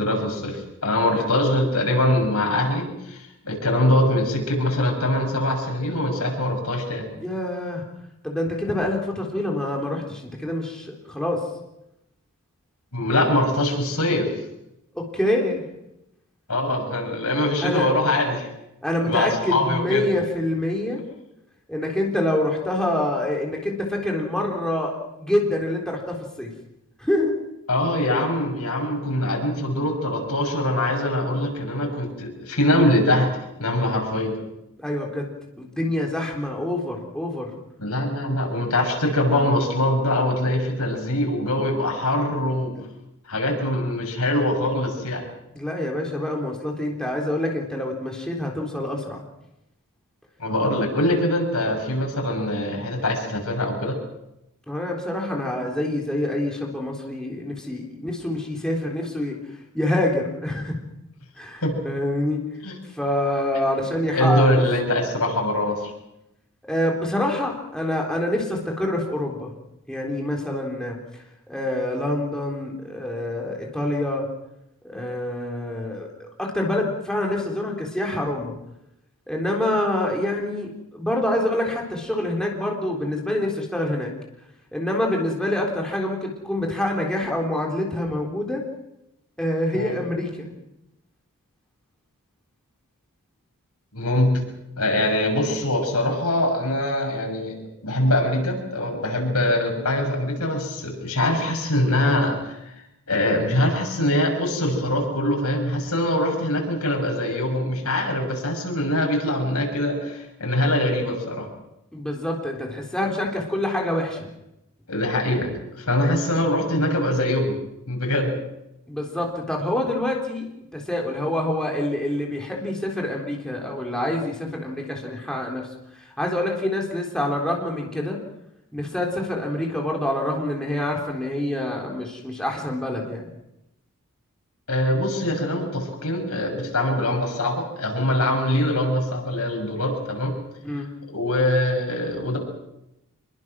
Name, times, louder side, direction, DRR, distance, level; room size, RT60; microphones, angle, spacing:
voice 1, 0.0-7.1 12.9-14.3 16.5-18.5 19.1-20.1 27.7-34.4 37.8-42.7 43.3-45.2 50.4-54.0 61.6-61.7 62.6-62.7 64.1-65.9 89.7-90.0 93.9-94.4 94.8-102.6 103.1-111.5 114.9-115.5 115.8-117.6 117.9-118.4 134.7-140.3 141.1-142.4, left 1 dB, 80° left, 1 dB, 6.9 m, -23 dB
voice 2, 7.1-7.8 8.2-11.4 15.0-15.6 17.6-17.9 18.8-21.0 21.7-26.5 27.0-27.4 34.8-35.3 35.6-37.5 42.7-42.8 45.5-49.2 54.7-59.4 59.7-60.8 61.4-62.5 62.9-64.6 66.6-69.5 69.9-71.0 71.5-74.3 74.8-78.6 79.3-84.1 84.7-88.6 89.4-90.5 111.9-114.3 118.9-125.7 126.0-128.2 128.7-133.3 140.6-140.9, left 1 dB, 5° left, -1 dB, 3.8 m, -26 dB
25.5 x 22.5 x 6.2 m, 0.87 s
head